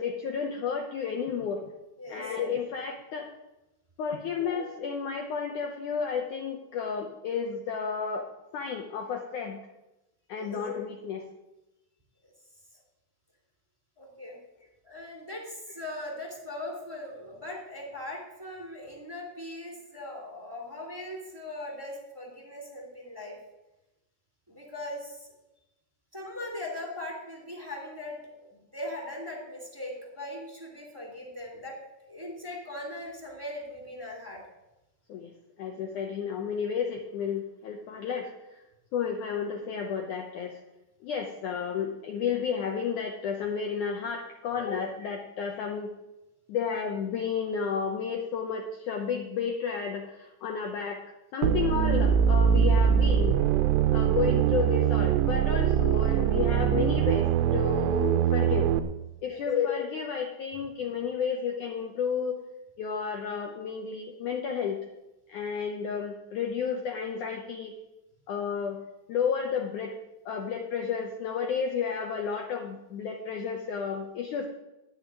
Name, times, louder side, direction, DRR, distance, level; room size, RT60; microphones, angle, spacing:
voice 1, 0.0-1.6 2.1-3.3 4.0-9.6 10.3-11.2 35.1-35.3 35.6-38.3 38.9-40.6 41.0-45.9 46.5-51.0 51.3-53.4 53.9-58.7 59.2-62.4 62.8-64.8 65.3-67.8 68.3-68.8 69.1-69.9 70.3-74.4, left 6 dB, 80° left, 2 dB, 1.7 m, -32 dB
voice 2, 2.0-2.3 10.3-10.5 14.0-14.4 14.8-23.4 24.5-25.3 26.1-31.8 32.1-34.4 59.2-59.4, left 1 dB, 10° right, -1 dB, 2.6 m, -40 dB
sound 1, 51.4-58.8, right 9 dB, 85° right, 2.8 m, -23 dB
14.0 x 5.7 x 9.7 m, 0.99 s
omnidirectional pair, 4.9 m